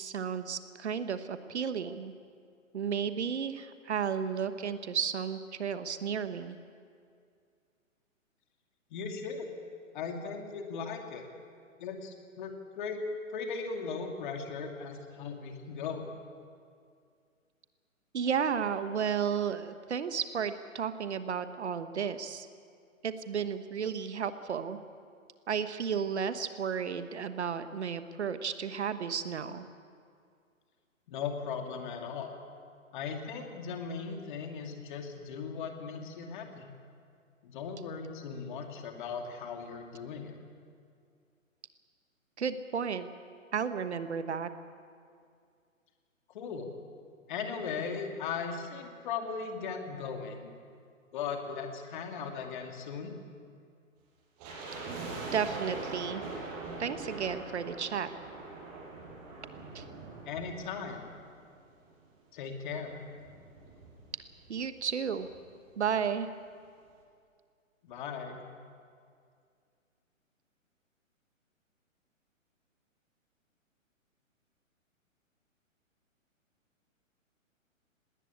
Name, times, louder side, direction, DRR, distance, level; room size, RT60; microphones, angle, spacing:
voice 1, 0.0-2.1 2.7-6.6 18.1-22.5 23.0-24.8 25.5-29.7 42.4-43.1 43.5-44.5 55.3-56.2 56.8-58.1 59.7-59.8 64.5-65.3 65.8-66.3, right 7 dB, 55° right, 11 dB, 1.2 m, -33 dB
voice 2, 8.9-9.5 9.9-11.2 11.8-13.0 13.3-16.1 31.1-32.3 32.9-36.7 37.4-40.4 46.3-46.7 47.3-50.5 51.1-53.1 60.2-61.1 62.3-63.0 67.8-68.5, left 5 dB, 35° left, 4 dB, 2.5 m, -38 dB
sound 1, 54.4-61.7 61.9-62.0 62.7-64.5 64.8-64.9 65.1-65.4 65.8-65.9, right 3 dB, 30° right, 5.9 m, -42 dB
20.0 x 18.5 x 8.8 m, 2.2 s
figure-of-eight pair, 125°, 40 cm